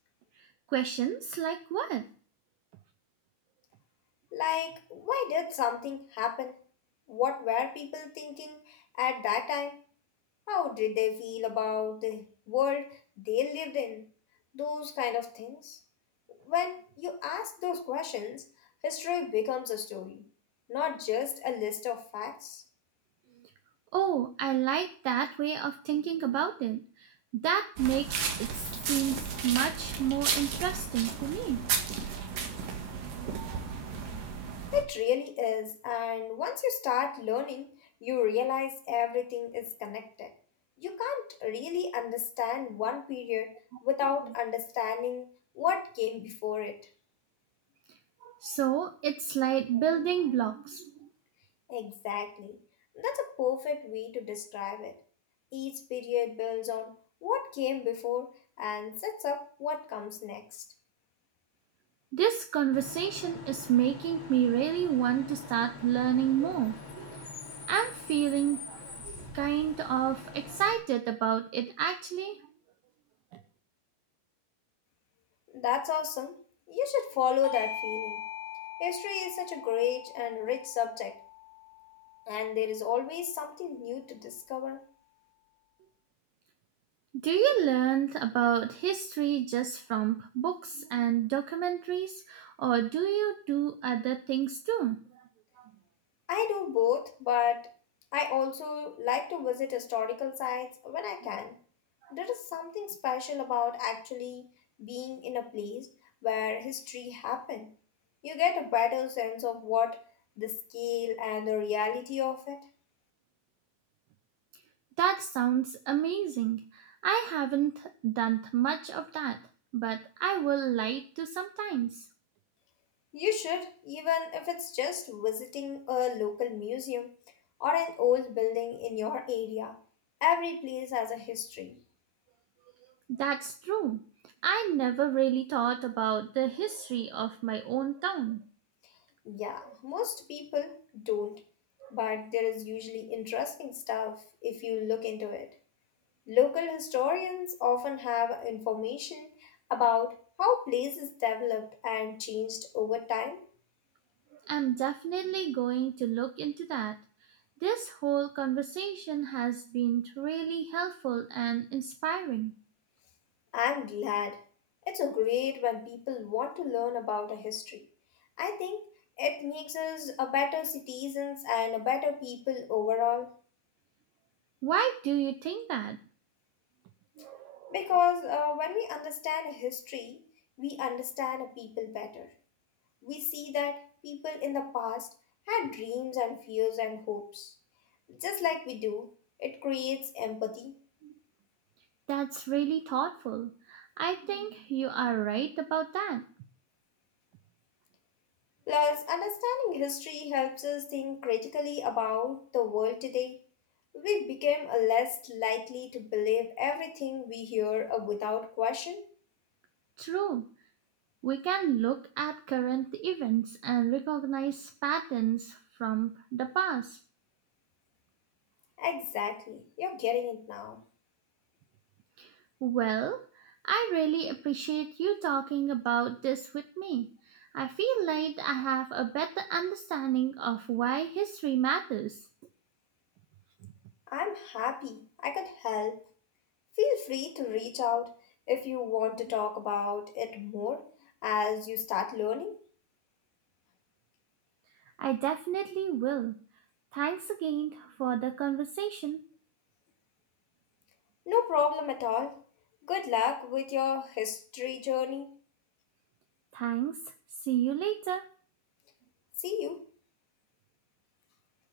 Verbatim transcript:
Questions like what? Like, why did something happen? What were people thinking at that time? How did they feel about the world they lived in? Those kind of things. When you ask those questions, history becomes a story, not just a list of facts. Oh, I like that way of thinking about it. That makes it seem much more interesting to me. It really is, and once you start learning, you realize everything is connected. You can't really understand one period without understanding what came before it. So it's like building blocks. Exactly. That's a perfect way to describe it. Each period builds on what came before and sets up what comes next. This conversation is making me really want to start learning more. I'm feeling kind of excited about it actually. That's awesome. You should follow that feeling. History is such a great and rich subject, and there is always something new to discover. Do you learn about history just from books and documentaries, or do you do other things too? I do both, but I also like to visit historical sites when I can. There is something special about actually being in a place where history happened. You get a better sense of what the scale and the reality of it. That sounds amazing. I haven't done much of that, but I will like to sometimes. You should, even if it's just visiting a local museum or an old building in your area. Every place has a history. That's true. I never really thought about the history of my own town. Yeah, most people don't, but there is usually interesting stuff if you look into it. Local historians often have information about how places developed and changed over time. I'm definitely going to look into that. This whole conversation has been really helpful and inspiring. I'm glad. It's a great when people want to learn about a history. I think it makes us a better citizens and a better people overall. Why do you think that? Because uh, when we understand history, we understand a people better. We see that people in the past had dreams and fears and hopes. Just like we do, it creates empathy. That's really thoughtful. I think you are right about that. Plus, understanding history helps us think critically about the world today. We become less likely to believe everything we hear uh, without question. True. We can look at current events and recognize patterns from the past. Exactly, you're getting it now. Well, I really appreciate you talking about this with me. I feel like I have a better understanding of why history matters. I'm happy I could help. Feel free to reach out if you want to talk about it more as you start learning. I definitely will. Thanks again for the conversation. No problem at all. Good luck with your history journey. Thanks. See you later. See you.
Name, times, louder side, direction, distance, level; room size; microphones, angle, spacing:
voice 1, 0.4-2.1 23.9-31.6 33.2-33.7 48.2-51.1 62.1-67.2 67.7-72.4 73.3-73.4 87.2-95.2 95.6-95.7 102.1-102.2 115.0-119.4 119.7-122.0 133.1-134.0 134.4-138.4 141.8-141.9 154.5-157.0 157.6-162.5 174.6-176.0 177.2-177.8 191.0-191.1 192.1-196.2 210.0-210.4 211.2-217.0 222.2-232.2 245.0-246.4 246.9-249.2 256.5-257.0 257.4-258.3, right 11 dB, 80° right, 2.0 m, -30 dB
voice 2, 4.3-6.6 7.1-9.8 10.5-13.0 13.3-14.0 14.6-15.8 16.5-18.5 18.8-20.2 20.7-22.6 34.7-37.7 38.0-40.3 40.8-43.5 43.8-45.3 45.6-46.8 51.7-52.6 53.0-55.0 55.5-56.9 57.2-58.3 58.6-60.6 75.5-76.4 76.7-78.2 78.8-81.2 82.3-84.8 96.3-97.7 98.1-101.6 102.1-104.5 104.8-105.9 106.2-107.7 108.2-110.0 110.4-112.6 123.1-127.1 127.6-129.8 130.2-131.8 139.3-141.4 141.9-145.5 146.3-153.4 163.5-164.4 164.9-167.8 168.4-168.9 169.2-173.3 177.7-180.2 180.6-182.3 183.0-185.1 185.5-187.5 188.2-189.1 189.4-190.7 198.7-203.4 203.9-209.0 218.8-220.8 234.1-236.0 236.8-238.1 238.5-240.9 241.2-242.6 251.3-252.4 252.9-255.3 259.4-259.8, left 9 dB, 85° left, 4.0 m, -31 dB
sound 1, 27.8-34.8, right 6 dB, 55° right, 3.1 m, -34 dB
Bus / Idling / Screech, 62.7-70.7, left 3 dB, 35° left, 2.3 m, -44 dB
Bell / Doorbell, 77.4-82.3, left 11 dB, 65° left, 4.4 m, -41 dB
14.5 x 7.8 x 7.4 m
omnidirectional pair, 5.0 m